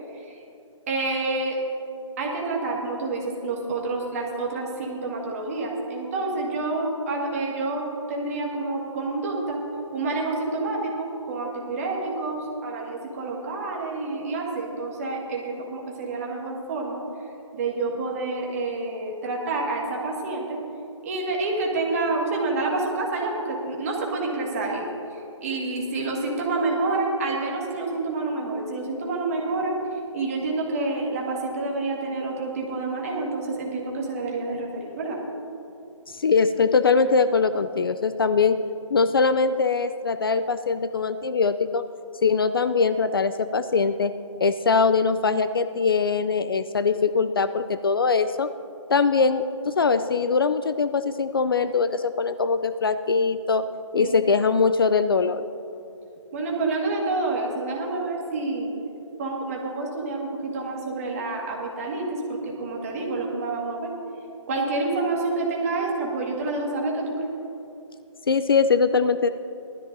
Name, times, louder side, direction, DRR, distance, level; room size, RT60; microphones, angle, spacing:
voice 1, 0.9-1.6 2.2-9.6 9.9-17.0 17.5-20.6 21.0-24.9 25.1-35.2 54.0-54.2 56.3-58.7 59.2-63.9 64.5-67.2, right 3 dB, 30° right, -2 dB, 1.8 m, -28 dB
voice 2, 36.1-38.6 38.9-41.8 42.2-44.1 44.4-48.5 48.9-53.6 53.9-55.5 68.3-69.3, left 5 dB, 45° left, 11 dB, 0.4 m, -22 dB
18.5 x 13.0 x 2.6 m, 2.8 s
hypercardioid pair, 165°, 16 cm